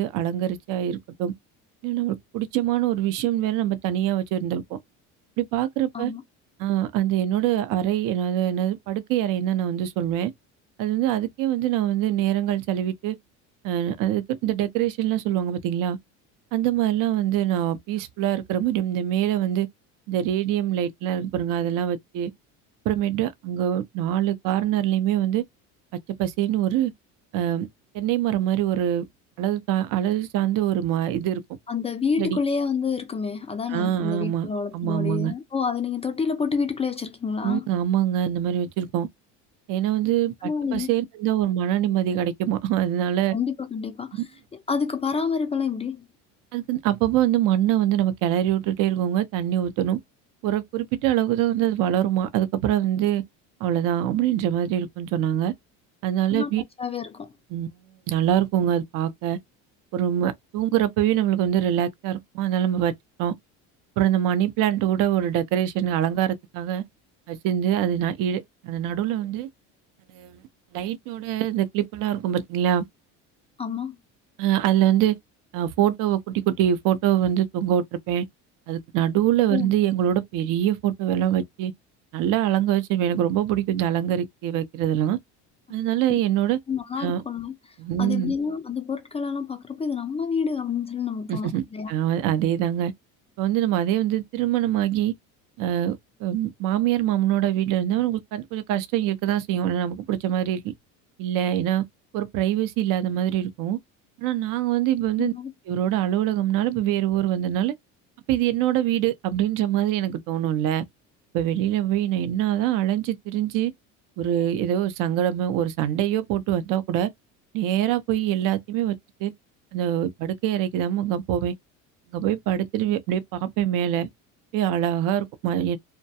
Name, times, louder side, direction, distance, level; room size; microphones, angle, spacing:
voice 1, 0.0-1.3 1.8-4.8 5.4-6.1 6.6-10.3 10.8-13.2 13.6-16.0 16.5-19.7 20.1-22.3 22.9-25.4 26.2-26.9 27.3-27.7 27.9-29.1 29.4-31.4 32.2-32.4 33.7-34.5 34.7-35.3 37.4-39.1 39.7-43.3 46.5-50.0 50.4-53.2 53.6-55.5 56.0-56.6 57.5-57.7 58.1-59.4 59.9-62.9 63.2-63.3 64.0-66.8 67.3-69.5 70.1-70.4 70.7-72.9 74.4-75.2 75.5-78.3 78.7-81.7 82.1-85.2 85.7-86.6 87.0-87.2 87.8-88.3 91.3-92.9 93.4-95.1 95.6-100.6 101.2-101.9 102.1-103.8 104.2-105.3 105.7-107.7 108.3-110.8 111.3-113.7 114.2-117.1 117.5-119.3 119.7-121.5 122.1-124.1 124.5-125.8, right 11 dB, 60° right, 0.5 m, -24 dB
voice 2, 31.7-37.7 40.4-40.9 43.3-44.2 44.7-46.1 56.3-56.5 56.8-57.3 73.6-74.0 79.5-79.7 86.1-86.2 86.7-87.5 88.0-91.9 105.2-105.5, left 6 dB, 20° left, 0.3 m, -28 dB
2.3 x 2.1 x 2.7 m
supercardioid pair, 95°, 37 cm